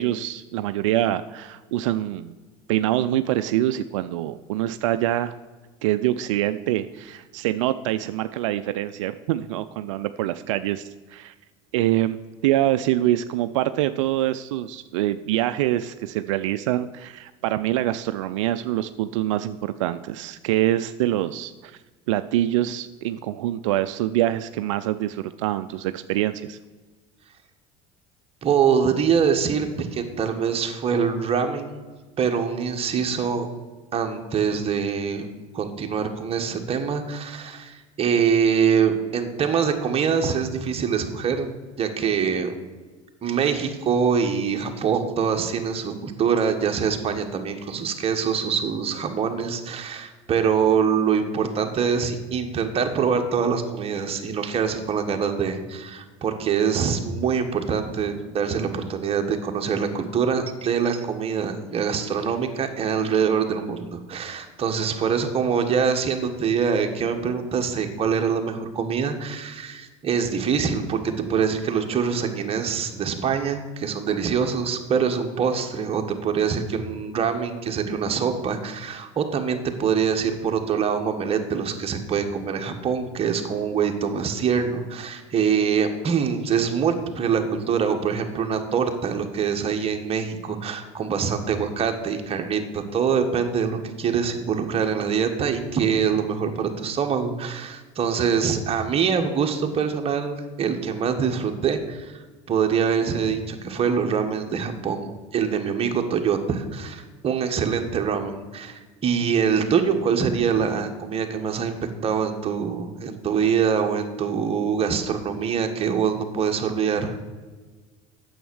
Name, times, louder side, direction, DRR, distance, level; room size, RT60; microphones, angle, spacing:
voice 1, 0.0-2.3 2.7-5.3 5.8-11.3 11.7-12.2 12.4-21.8 22.1-26.6, right 14 dB, 85° right, 12 dB, 0.4 m, -25 dB
voice 2, 28.4-31.8 32.2-33.5 33.9-35.3 35.5-41.5 41.8-42.5 43.2-111.7 112.0-117.2, right 6 dB, 40° right, 5 dB, 1.5 m, -24 dB
9.0 x 7.1 x 6.3 m, 1.3 s
supercardioid pair, 85°, 16 cm